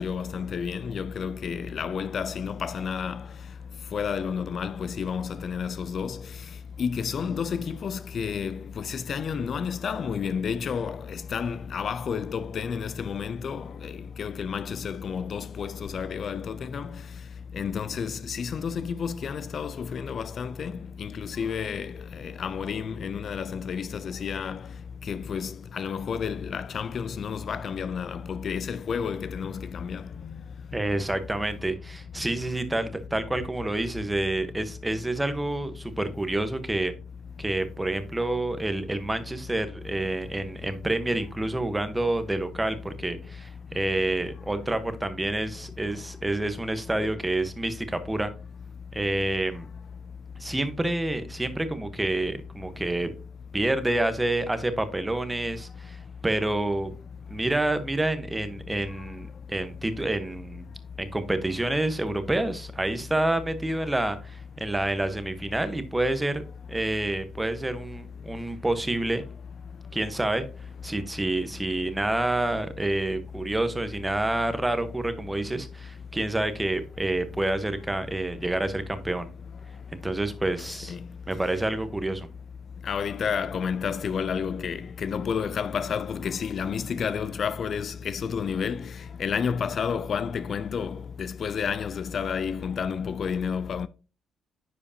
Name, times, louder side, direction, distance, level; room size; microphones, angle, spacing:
voice 1, 0.0-3.2 3.9-6.2 6.8-17.0 17.5-24.6 25.1-30.0 80.9-81.0 82.8-88.9 89.2-93.9, left 6 dB, 55° left, 0.4 m, -31 dB
voice 2, 30.7-36.9 37.4-48.3 48.9-49.7 50.4-53.1 53.5-56.9 57.3-60.7 61.0-66.4 66.7-69.2 69.9-70.4 70.8-79.3 79.9-81.0 81.3-82.3, right 2 dB, 15° right, 1.0 m, -28 dB
10.0 x 4.9 x 2.7 m
cardioid pair, 90°, 0 cm